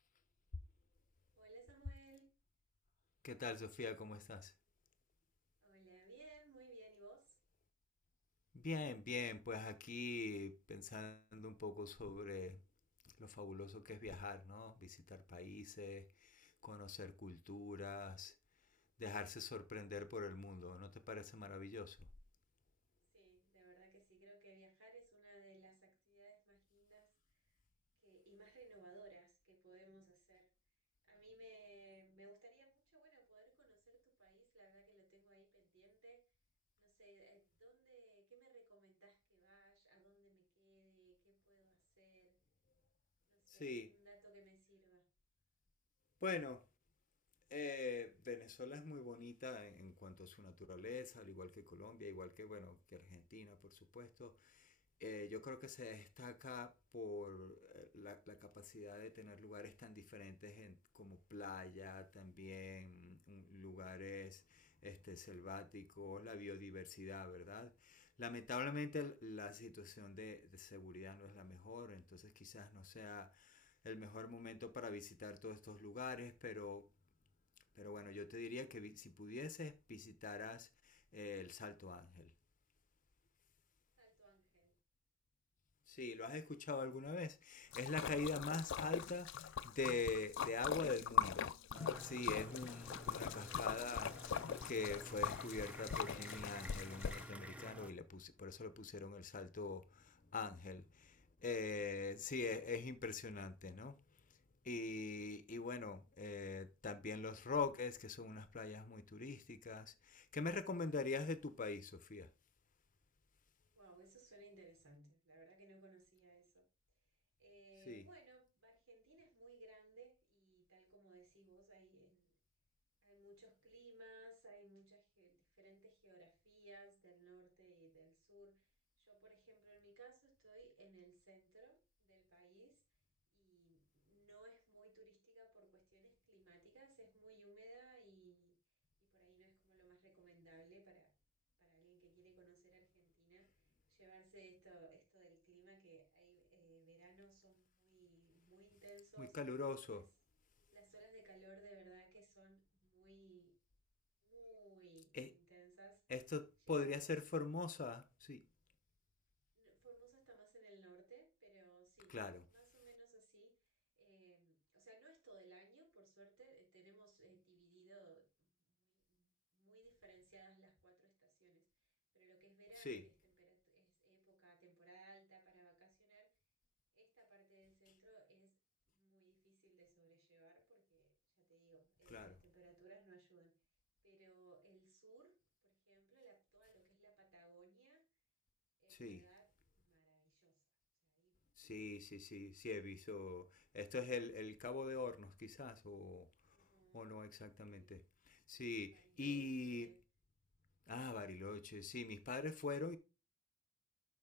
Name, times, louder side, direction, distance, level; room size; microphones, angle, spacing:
voice 1, 1.4-2.2 5.6-7.4 23.1-27.4 28.0-30.5 31.0-36.2 36.8-42.4 43.3-45.0 84.0-84.7 113.7-116.7 117.1-122.4 123.0-128.7 129.0-132.8 133.3-138.6 139.0-141.1 141.6-149.4 149.9-150.1 150.7-153.5 154.2-156.0 156.7-157.1 159.5-168.5 168.8-171.6 172.1-176.3 176.9-178.5 178.9-183.5 184.0-185.3 185.6-188.0 188.8-189.5 189.8-190.6 191.0-191.3 196.5-197.2 197.6-198.0 198.9-200.0, right 2 dB, 90° right, 4.2 m, -63 dB
voice 2, 3.2-4.5 8.5-12.6 13.0-18.3 19.0-22.0 43.5-43.9 46.2-46.6 47.5-54.7 55.0-76.8 77.8-82.3 85.9-91.5 92.0-104.0 104.6-112.3 117.9-118.0 149.2-150.0 155.1-155.3 156.1-158.4 162.1-162.4 172.8-173.0 182.1-182.3 188.9-189.2 191.6-196.3 196.9-198.9 199.2-199.9 200.9-203.0, left 4 dB, 40° left, 0.8 m, -45 dB
Splash splatter, 87.7-97.2, left 7 dB, 60° left, 0.4 m, -41 dB
sound 1, 91.7-97.9, right 1 dB, 5° right, 0.5 m, -53 dB
11.0 x 6.3 x 3.7 m
head